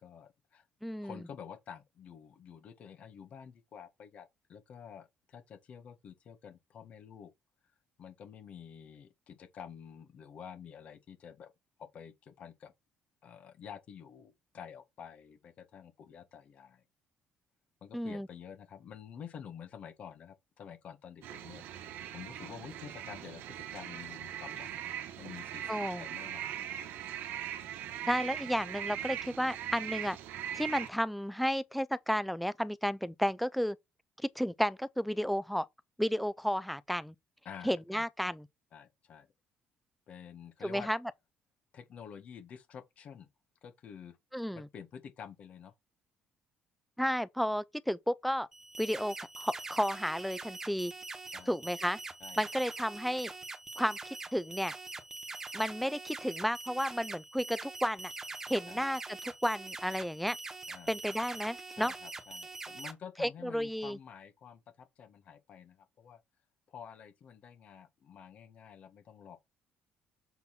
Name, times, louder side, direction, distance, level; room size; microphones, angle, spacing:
voice 1, 0.0-0.7 1.0-7.3 8.0-11.5 11.8-12.7 13.2-16.8 17.8-24.8 25.2-25.7 26.0-26.4 37.4-38.0 38.7-39.3 40.1-40.9 41.7-43.3 43.6-44.2 44.5-45.7 51.3-51.5 52.2-52.4 58.7-58.8 60.7-60.9 61.7-66.2 66.7-69.4, left 7 dB, 40° left, 1.5 m, -49 dB
voice 2, 0.8-1.2 17.9-18.3 25.7-26.0 28.1-30.2 30.5-33.8 34.2-35.7 36.0-37.1 37.6-38.4 40.6-41.0 44.3-44.7 47.0-48.5 48.8-50.9 51.5-52.0 52.4-53.3 53.8-54.7 55.5-58.1 58.5-60.4 60.9-61.9 63.2-64.0, equal, ahead, 0.4 m, -32 dB
sound 1, 21.2-30.9, right 10 dB, 75° right, 1.1 m, -40 dB
sound 2, 48.5-62.9, right 3 dB, 15° right, 1.0 m, -44 dB
7.1 x 4.0 x 4.2 m
cardioid pair, 175°, 3 cm